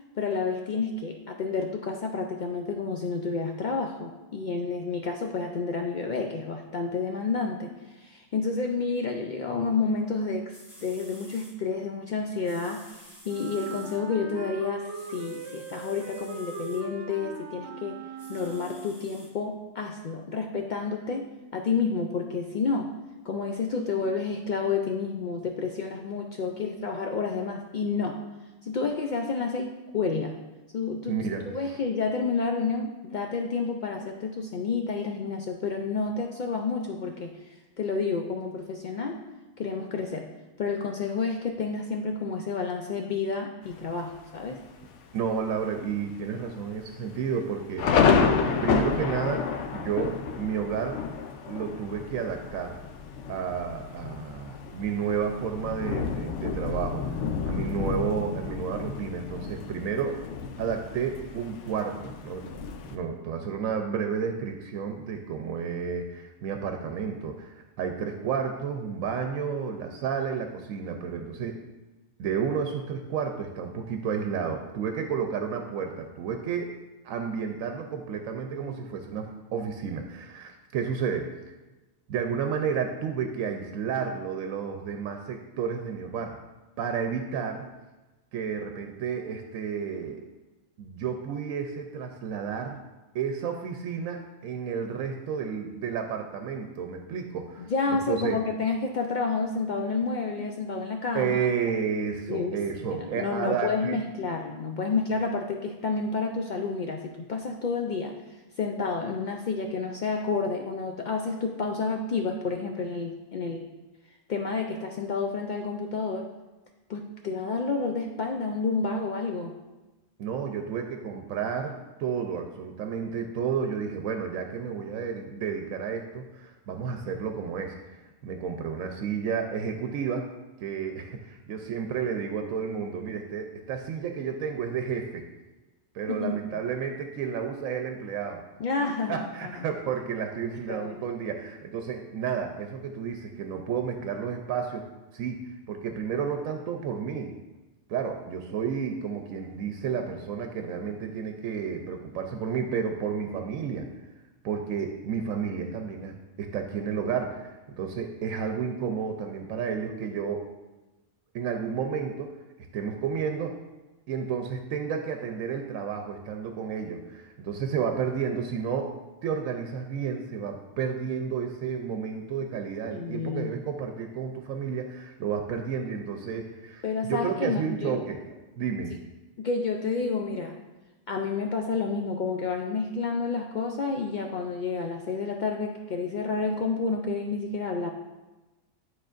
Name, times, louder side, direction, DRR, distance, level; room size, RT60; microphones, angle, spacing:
voice 1, 0.2-18.0 18.3-22.9 23.2-28.2 28.6-30.3 30.7-31.2 31.5-37.5 37.8-39.2 39.6-40.3 40.6-44.6 97.6-101.5 102.3-102.6 102.9-108.1 108.6-113.7 114.3-116.3 116.9-119.5 136.1-136.4 138.6-139.5 140.7-141.0 172.9-173.5 176.8-178.0 179.4-180.6 181.1-187.9, left 4 dB, 90° left, 2 dB, 0.4 m, -30 dB
Aerosol Spray, 10.5-11.5 12.4-14.0 14.9-16.8 18.2-19.3 20.0-20.1, equal, ahead, 1.6 m, -51 dB
Wind instrument woodwind instrument, 13.3-19.0, right 5 dB, 65° right, 1.0 m, -40 dB
voice 2, 31.1-31.8 45.1-48.2 48.6-49.5 49.7-51.0 51.5-52.8 53.3-60.2 60.6-62.5 62.8-71.6 72.2-76.7 77.0-81.5 82.1-86.4 86.8-87.7 88.3-90.2 90.8-92.8 93.1-98.4 101.1-104.0 120.2-127.8 128.2-130.3 130.6-135.3 135.9-138.4 139.1-144.9 145.1-147.3 147.9-153.9 154.4-160.5 161.3-162.3 162.7-163.6 164.1-168.9 169.2-178.2 178.6-179.0, right 6 dB, 85° right, 4 dB, 1.0 m, -31 dB
Thunder, 43.6-44.2 44.7-44.8 45.1-45.5 45.9-46.0 46.7-63.0, left 5 dB, 70° left, 0.9 m, -30 dB
11.5 x 4.0 x 2.5 m, 1.1 s
omnidirectional pair, 1.4 m